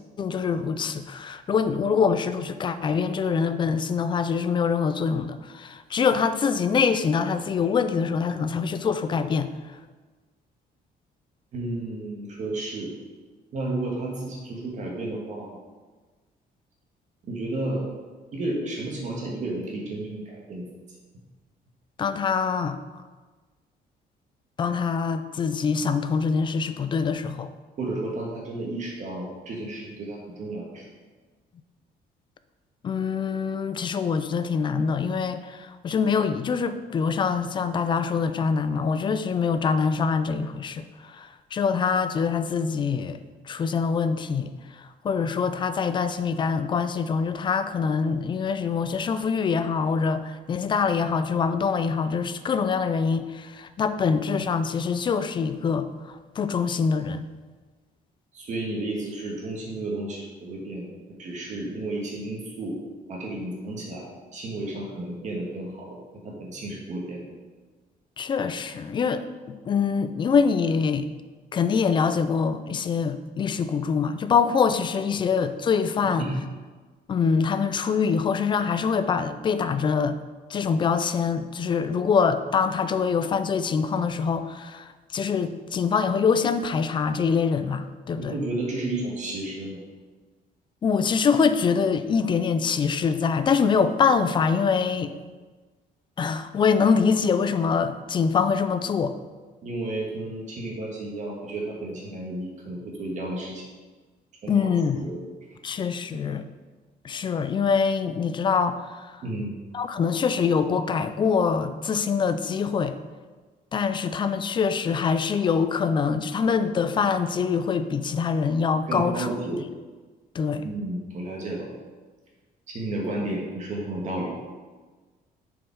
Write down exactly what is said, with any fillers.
性就是如此。如果你如果我们试图去改变这个人的本性的话，其实是没有任何作用的。只有他自己内省到他自己有问题的时候，他可能才会去做出改变。嗯，你说的是。那如果他自己做出改变的话，你觉得一个人什么情况下一个人可以真正的改变自己？当他当他自己想通这件事是不对的时候，或者说，当他真的意识到这件事情对他很重要的时候？嗯，其实我觉得挺难的，因为我觉得没有，就是比如像像大家说的渣男嘛，我觉得其实没有渣男上岸这一回事。只有他觉得他自己出现了问题，或者说他在一段亲密感关系中，就他可能因为是某些胜负欲也好，或者年纪大了也好，就是玩不动了也好，就是各种各样的原因，他本质上其实就是一个不忠心的人。所以你的意思是，中性这个东西是不会变的，它只是因为一些因素把这个隐藏起来，行为上可能变得更好了，但它本性是不会变的。确实，因为嗯，因为你肯定也了解过一些历史古著嘛，就包括其实一些罪犯。嗯，他们出狱以后身上还是会把被打着这种标签，就是如果当他周围有犯罪情况的时候，就是警方也会优先排查这一类人嘛，对不对？你不觉得这是一种歧视吗？我其实会觉得一点点歧视在，但是没有办法，因为我也能理解为什么警方会这么做。因为跟亲密关系一样，我觉得他本性难移，可能会做一样的事情，重蹈覆辙。嗯，确实是因为你知道，嗯，他们可能确实有过改过自新的机会，但是他们确实还是有可能，就是他们的犯案几率会比其他人要更高出一点。高一点。对。嗯，我了解了。听你的观点，你说的很有道理。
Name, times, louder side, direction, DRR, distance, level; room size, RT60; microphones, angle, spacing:
voice 1, 0.2-9.5 22.0-22.8 24.6-27.5 32.8-57.3 68.2-69.2 69.5-71.1 71.5-76.3 77.1-80.2 80.5-88.4 90.8-95.1 96.2-99.1 104.5-105.1 105.6-106.4 107.0-109.2 109.7-113.0 113.7-119.3 120.3-120.7, left 5 dB, 30° left, 11 dB, 0.4 m, -24 dB
voice 2, 11.5-12.9 13.5-15.6 17.3-17.8 18.3-20.6 27.8-30.9 58.3-62.8 63.1-67.2 76.0-76.4 81.9-82.1 88.2-89.8 99.6-103.6 104.4-104.7 105.0-105.2 109.2-109.5 118.9-119.6 120.6-121.7 122.7-124.4, right 2 dB, 45° right, -2 dB, 1.6 m, -32 dB
7.1 x 5.3 x 4.6 m, 1.3 s
cardioid pair, 165°, 17 cm